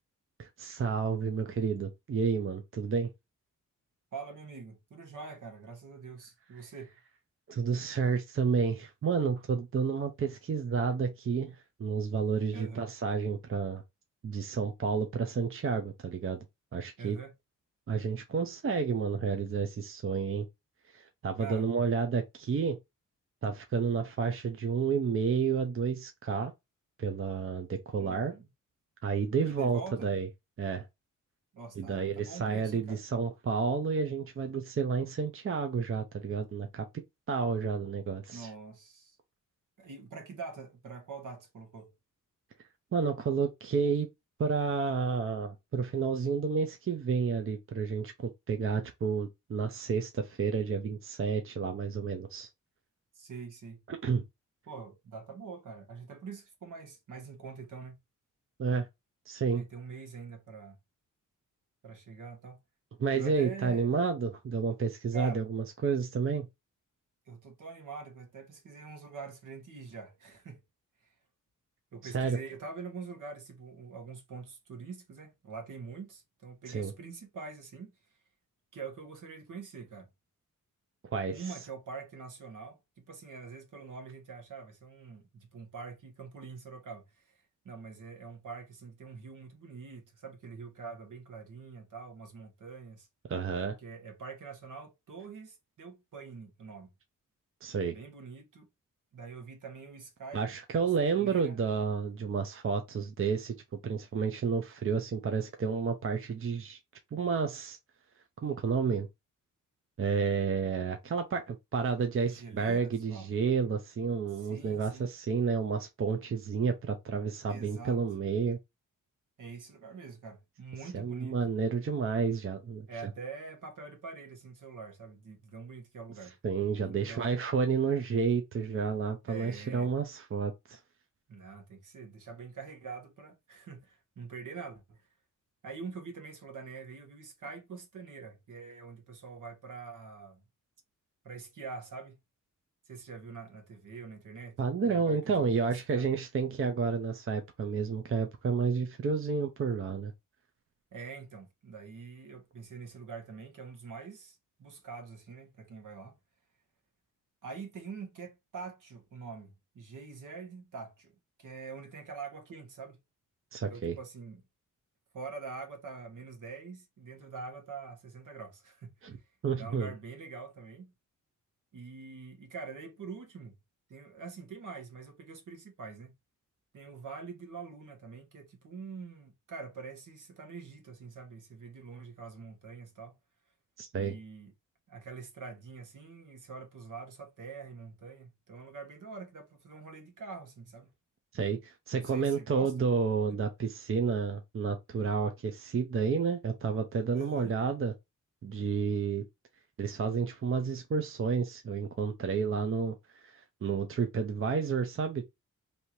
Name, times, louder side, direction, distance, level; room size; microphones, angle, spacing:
voice 1, 0.4-3.1 7.5-13.8 14.2-16.4 16.7-17.2 17.9-20.5 20.9-22.8 23.4-26.5 27.0-28.3 29.0-30.3 30.6-30.9 31.8-36.9 37.3-38.5 42.9-44.1 44.4-52.5 53.9-54.2 58.6-58.9 59.3-59.6 63.0-66.5 72.0-72.4 76.7-76.9 81.1-81.3 93.3-93.8 97.6-98.0 100.3-103.5 103.8-106.8 107.1-107.8 108.4-109.1 110.0-118.6 120.9-122.9 126.4-130.8 144.6-150.1 163.5-164.0 169.0-169.2 169.4-169.9 183.8-184.2 191.3-197.9 198.4-199.2 199.8-202.9 203.2-205.2, right 5 dB, 40° right, 0.7 m, -30 dB
voice 2, 4.1-7.0 12.5-12.9 17.0-17.3 21.4-21.7 28.0-28.5 29.4-30.1 31.5-33.0 38.3-39.2 39.8-41.9 53.1-53.8 54.7-58.0 59.5-60.7 61.8-62.6 63.1-63.9 65.1-65.5 67.3-70.6 71.0-71.1 71.9-77.9 78.7-80.1 81.3-87.4 87.6-93.1 93.8-96.9 97.9-98.7 99.1-100.5 100.8-101.6 112.2-113.3 114.4-115.1 117.5-118.0 119.4-121.4 122.9-126.4 126.8-127.4 129.3-129.9 131.3-135.1 135.6-140.4 141.2-142.2 142.9-146.1 150.9-156.2 157.4-163.0 163.7-164.4 165.1-168.9 169.6-170.9 171.7-173.6 173.9-176.1 176.7-183.2 183.9-184.5 184.9-190.9 191.9-192.7 197.1-197.5, right 5 dB, 75° right, 1.4 m, -45 dB
3.4 x 2.8 x 4.4 m
wide cardioid pair, 150°, 32 cm